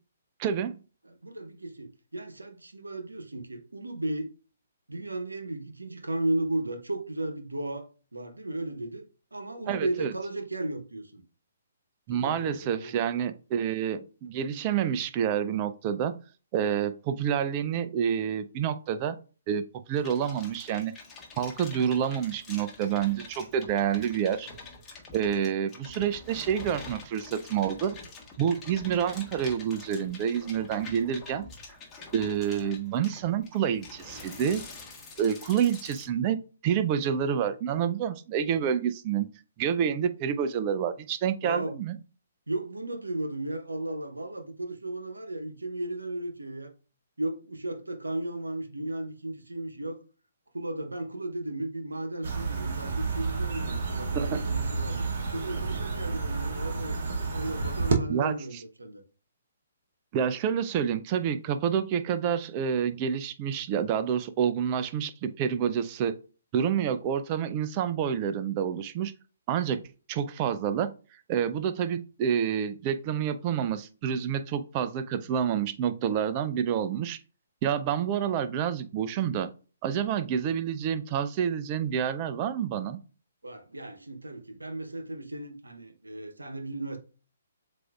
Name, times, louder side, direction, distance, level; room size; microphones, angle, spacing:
voice 1, 0.4-0.8 9.7-10.1 12.1-16.2 16.5-19.2 19.5-20.9 21.4-24.5 25.1-28.0 28.4-31.4 32.1-34.6 35.2-36.4 36.6-39.3 39.6-41.9 54.1-54.4 58.1-58.3 60.1-66.2 66.5-69.1 69.5-69.8 70.1-70.9 71.3-77.2 77.6-79.5 79.8-83.0, right 8 dB, 30° right, 0.4 m, -28 dB
voice 2, 1.0-4.3 4.9-9.0 9.3-11.2 12.1-12.9 41.4-41.8 42.5-46.7 47.2-50.0 50.5-57.0 57.3-59.0 83.4-87.0, right 1 dB, 85° right, 0.8 m, -35 dB
sound 1, 20.0-36.1, left 3 dB, 15° left, 1.1 m, -46 dB
sound 2, 52.2-57.9, right 4 dB, 55° right, 0.9 m, -30 dB
7.5 x 2.6 x 2.4 m
figure-of-eight pair, 130°, 0 cm